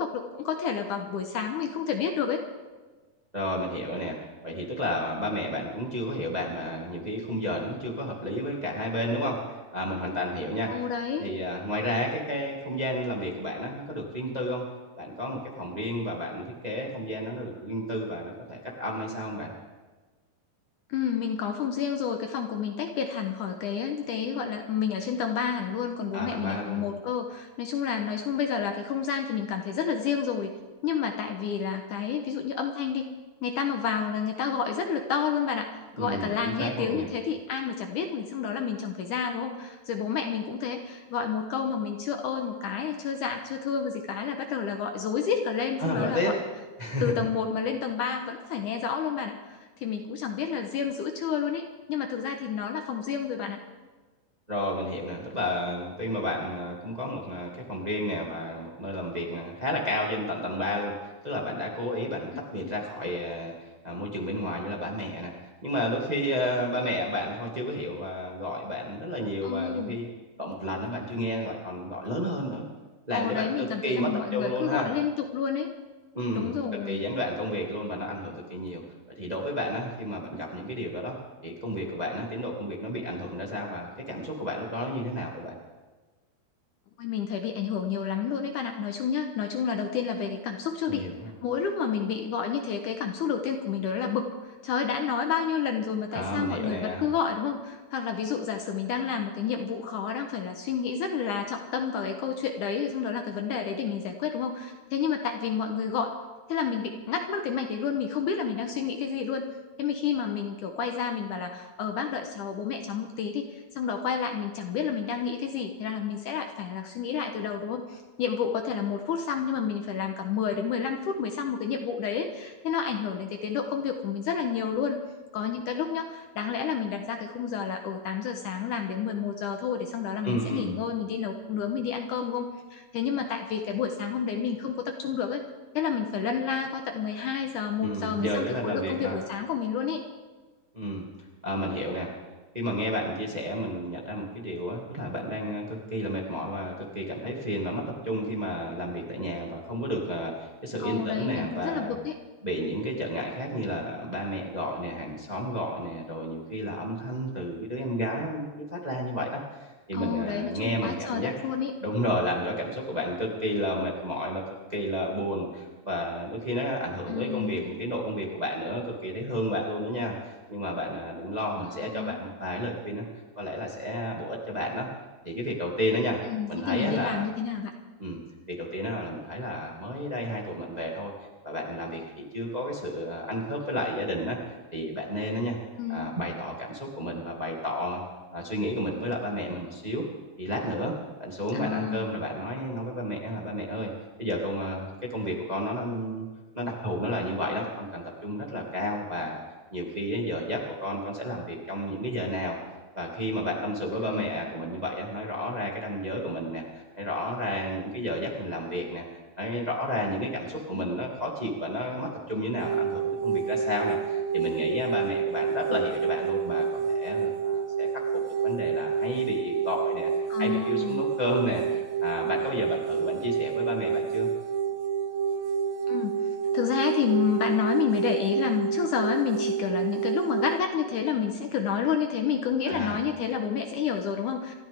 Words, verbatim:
Hoặc là cũng có thể là vào buổi sáng mình không thể biết được ấy. Rồi, mình hiểu rồi nè. Vậy thì tức là ba mẹ bạn cũng chưa có hiểu bạn, mà nhiều khi khung giờ nó cũng chưa có hợp lý với cả hai bên, đúng không? À, mình hoàn toàn hiểu nha. Ừ, đấy. Thì, à, ngoài ra á, cái cái không gian làm việc của bạn á, nó có được riêng tư hông? Bạn có một cái phòng riêng và bạn thiết kế không gian đó nó được riêng tư và nó có thể cách âm hay sao hông bạn? Ừm, mình có phòng riêng rồi, cái phòng của mình tách biệt hẳn khỏi cái cái, gọi là, mình ở trên tầng ba hẳn luôn, còn bố À, mẹ tầng mình ở ba tầng luôn. một cơ. Nói chung là nói chung bây giờ là cái không gian thì mình cảm thấy rất là riêng rồi. Nhưng mà tại vì là cái ví dụ như âm thanh đi, người ta mà vào là người ta gọi rất là to luôn bạn ạ, gọi cả Ừm, chính làng nghe xác tiếng như luôn. thế thì ai mà chả biết là xong đó là mình chẳng phải ra, đúng không? Rồi bố mẹ mình cũng thế, gọi một câu mà mình chưa "ơi" một cái, chưa "dạ", chưa "thưa" gì cái là bắt đầu là gọi rối rít cả lên, xong Ờ, đó gọi là tiếp. gọi từ tầng một mà lên tầng ba vẫn phải nghe rõ luôn bạn ạ. Thì mình cũng chẳng biết là riêng giữa trưa luôn ấy, nhưng mà thực ra thì nó là phòng riêng rồi bạn ạ. Rồi, mình hiểu nè, tức là khi mà bạn, ờ, cũng có một, ờ, cái phòng riêng nè và một nơi làm việc, ờ, khá là cao trên tận tầng ba luôn, tức là bạn đã cố ý bạn Ừm. tách biệt ra khỏi, ờ, ờ, môi trường bên ngoài như là ba mẹ nè. Nhưng mà đôi khi, ơ, ba mẹ bạn thôi chưa có hiểu và gọi bạn rất là nhiều và nhiều Ừ. khi gọi một lần á bạn chưa nghe lại còn gọi lớn hơn nữa, làm Ờ, cho đấy, bạn mình cực cảm thấy kỳ là mất tập mọi trung người luôn cứ ha. gọi liên tục luôn ấy. Đúng Ừm, cực kỳ rồi. gián đoạn công việc luôn và nó ảnh hưởng cực kỳ nhiều. Vậy thì đối với bạn á, khi mà bạn gặp những cái điều đó đó, thì công việc của bạn á, tiến độ công việc nó bị ảnh hưởng ra sao và cái cảm xúc của bạn lúc đó nó như thế nào vậy bạn? Ôi, mình thấy bị ảnh hưởng nhiều lắm luôn ấy bạn ạ. Nói chung nhá, nói chung là đầu tiên là về cái cảm xúc trước đi. Nhiều ha. Mỗi lúc mà mình bị gọi như thế, cái cảm xúc đầu tiên của mình đó là bực. Trời ơi, đã nói bao nhiêu lần rồi mà tại À, sao mình mọi hiểu người vẫn nè. cứ gọi, đúng không? Hoặc là ví dụ giả sử mình đang làm một cái nhiệm vụ khó, đang phải là suy nghĩ rất là trọng tâm vào cái câu chuyện đấy, rồi xong đó là cái vấn đề đấy để mình giải quyết, đúng không? Thế nhưng mà tại vì mọi người gọi, thế là mình bị ngắt mất cái mạch đấy luôn, mình không biết là mình đang suy nghĩ cái gì luôn. Thế mà khi mà mình, kiểu, quay ra mình bảo là "Ờ, bác đợi cháu bố mẹ cháu một tí đi." Xong đó quay lại mình chẳng biết là mình đang nghĩ cái gì, thế là mình sẽ lại phải là suy nghĩ lại từ đầu, đúng không? Nhiệm vụ có thể là một phút xong nhưng mà mình phải làm cả mười đến mười lăm phút mới xong một cái nhiệm vụ đấy ấy. Thế nó ảnh hưởng đến cái tiến độ công việc của mình rất là nhiều luôn. Có những cái lúc nhá, đáng lẽ là mình đặt ra cái khung giờ là, ở tám giờ sáng làm đến mười một giờ thôi để xong đó là mình Ừm, sẽ nghỉ ừm. ngơi, mình đi nấu nướng, mình đi ăn cơm, đúng không? Thế nhưng mà tại vì cái buổi sáng hôm đấy mình không có tập trung được ấy, thế là mình phải lân la qua tận mười hai giờ, một giờ Ừm, mới dời xong cái cái lần khối làm lượng công việc việc buổi ha. sáng của mình luôn ấy. Ừm, ờ, mình hiểu nè. Khi mà nghe bạn chia sẻ mình nhận ra một cái điều á, tức là bạn đang, a, cực kỳ là mệt mỏi và cực kỳ cảm thấy phiền và mất tập trung khi mà làm việc tại nhà và không có được, ờ, cái sự yên Ờ, tĩnh đấy, mình nè, cũng rất là và bực ấy. bị những cái trở ngại khác như là ba mẹ gọi nè, hàng xóm gọi nè, rồi nhiều khi là âm thanh từ cái đứa em gái nó cứ phát ra như vậy đó. Thì mình, Ờ, đấy, à, nói chung nghe quá mình cảm trời đất giác luôn ấy. đúng rồi, làm cho cảm xúc của bạn cực kỳ là mệt mỏi và cực kỳ là buồn, và đôi khi nó ảnh hưởng tới công Ừm. việc, tiến độ công việc của bạn nữa, cực kỳ thấy thương bạn luôn đó nha. Nhưng mà bạn, à, đừng lo, mình sẽ cho Ờ. bạn một vài lời khuyên á, có lẽ là sẽ bổ ích cho bạn đó. Thì cái việc đầu tiên đó nha, Ừm, mình thế thì thấy mình á nên làm là như thế nào bạn? ừm, việc đầu tiên á là mình thấy là mới đây hai tuần bạn về thôi và bạn làm việc thì chưa có cái sự, ờ, ăn khớp với lại gia đình á, thì bạn nên á nha, à, Ừm. bày tỏ cảm xúc của mình và bày tỏ, à, suy nghĩ của mình với lại ba mẹ mình một xíu. Thì lát nữa bạn xuống Ờ. bạn ăn cơm rồi bạn nói nói với ba mẹ á là "Ba mẹ ơi, bây giờ công a, cái công việc của con nó nó nó đặc thù nó là như vậy đó, con cần tập trung rất là cao và nhiều khi á giờ giấc của con, con sẽ làm việc trong những cái giờ nào." Và khi mà bạn tâm sự với ba Ừm. mẹ của mình như vậy á, nói rõ ra cái ranh giới của mình nè, nói rõ ra những cái giờ giấc mình làm việc nè, nói rõ ra những cái cảm xúc của mình nó khó chịu và nó mất tập trung như thế nào, nó ảnh hưởng tới công việc ra sao nè, thì mình nghĩ á ba mẹ của bạn rất là hiểu cho bạn luôn và có thể là, à, sẽ khắc phục được vấn đề là hay bị gọi nè, Ờ. hay bị kêu xuống nấu cơm nè. À, bạn có bao giờ bạn thử bạn chia sẻ với ba mẹ bạn chưa? Ừm, thực ra ấy thì, ừm, bạn nói mình mới để ý là trước giờ ấy, mình chỉ, kiểu là, những cái lúc mà gắt gắt như thế là mình sẽ, kiểu, nói luôn như thế, mình cứ nghĩ là nói À. như thế là bố mẹ sẽ hiểu rồi, đúng không?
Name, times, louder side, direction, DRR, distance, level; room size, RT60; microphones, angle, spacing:
voice 1, 0.0-2.4 10.7-11.3 20.9-30.5 30.8-33.0 33.4-46.3 47.0-53.6 62.6-62.7 69.4-70.0 73.1-75.7 76.4-77.1 87.0-91.1 91.4-94.3 94.6-106.2 106.5-109.5 109.8-125.0 125.3-135.4 135.8-140.0 150.8-152.1 159.9-161.7 167.1-167.6 171.7-172.2 176.2-177.7 185.8-186.1 191.5-192.2 204.0-204.3 210.6-210.9 220.3-221.0 225.9-226.1 226.5-234.5, left 7 dB, 70° left, 4 dB, 2.2 m, -30 dB
voice 2, 3.3-4.2 4.4-10.7 11.2-14.6 15.0-19.5 26.1-26.8 36.0-37.1 45.8-46.3 46.8-47.3 54.5-60.9 61.2-63.5 63.8-65.3 65.6-70.1 70.4-72.6 73.1-74.9 76.1-76.5 76.8-78.8 79.1-81.1 81.4-85.5 90.9-91.3 96.1-97.1 130.2-130.7 137.8-139.2 140.7-141.1 141.4-142.1 142.5-151.9 152.4-161.3 161.8-164.4 164.7-173.0 173.3-174.9 175.2-176.2 176.5-177.3 178.0-178.2 178.5-181.1 181.4-184.4 184.7-185.6 185.9-188.0 188.3-190.0 190.4-193.9 194.2-196.2 196.5-199.4 199.7-202.6 202.9-209.0 209.4-217.9 218.4-224.3 232.6-233.0, equal, 15° right, -2 dB, 1.6 m, -31 dB
sound 1, 212.6-230.6, right 7 dB, 80° right, 2.9 m, -28 dB
28.5 x 13.5 x 3.6 m, 1.3 s
omnidirectional pair, 4.2 m